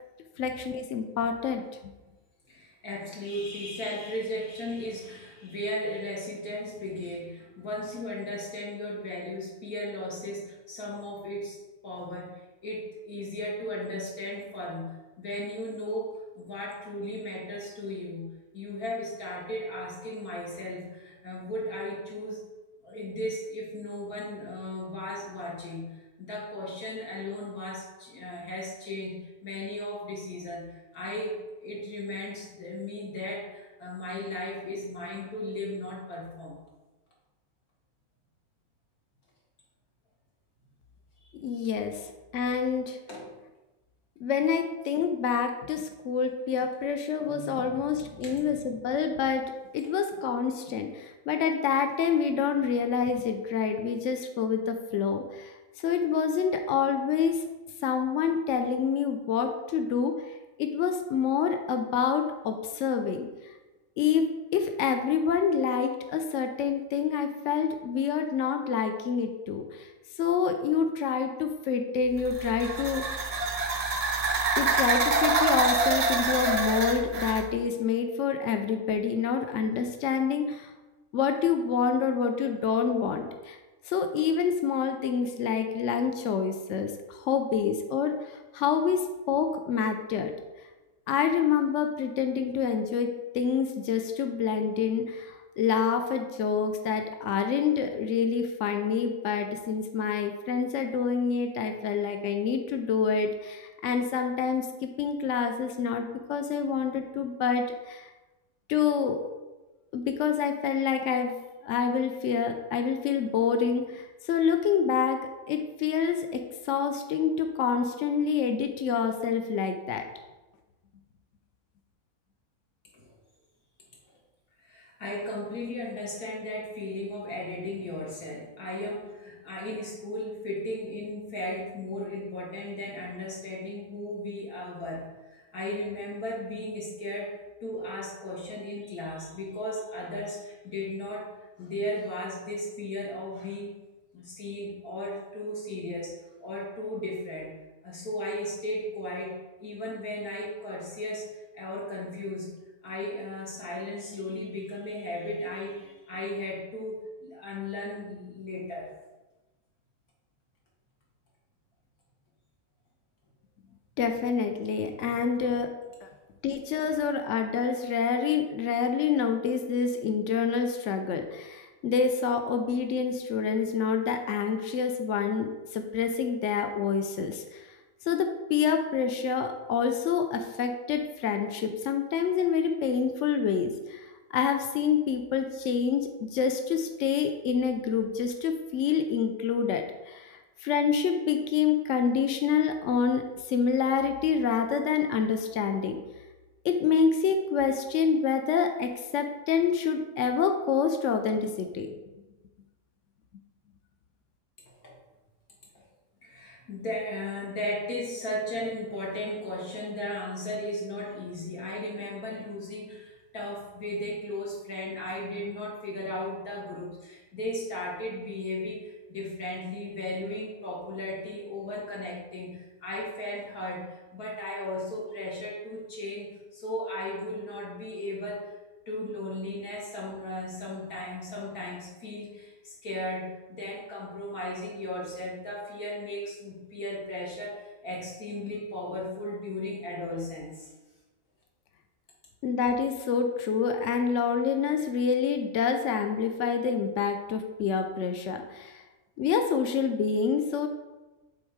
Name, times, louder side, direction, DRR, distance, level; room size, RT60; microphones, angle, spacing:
voice 1, 0.4-1.6 41.3-43.0 44.2-55.5 55.8-57.4 57.8-63.5 64.0-69.9 70.2-73.3 74.6-80.7 81.1-83.6 83.9-90.3 91.1-108.1 108.7-109.3 109.9-111.4 111.6-115.2 115.5-120.0 164.0-165.7 166.0-166.1 166.4-177.7 178.1-184.1 184.3-196.0 196.6-202.0 242.4-248.8 249.2-250.7, left 6 dB, 65° left, 6 dB, 0.8 m, -27 dB
voice 2, 2.5-11.6 11.8-18.3 18.5-22.4 22.8-36.6 42.0-42.1 43.1-43.3 47.2-48.7 122.9-123.1 124.6-141.3 141.6-143.7 144.1-147.6 147.8-151.3 151.5-152.5 152.8-158.9 164.9-165.1 204.8-205.0 206.2-228.6 228.9-240.7, left 1 dB, 85° left, -4 dB, 2.2 m, -36 dB
sound 1, 72.2-77.5, right 3 dB, 60° right, 0.4 m, -26 dB
8.0 x 3.5 x 4.7 m, 1.1 s
omnidirectional pair, 1.5 m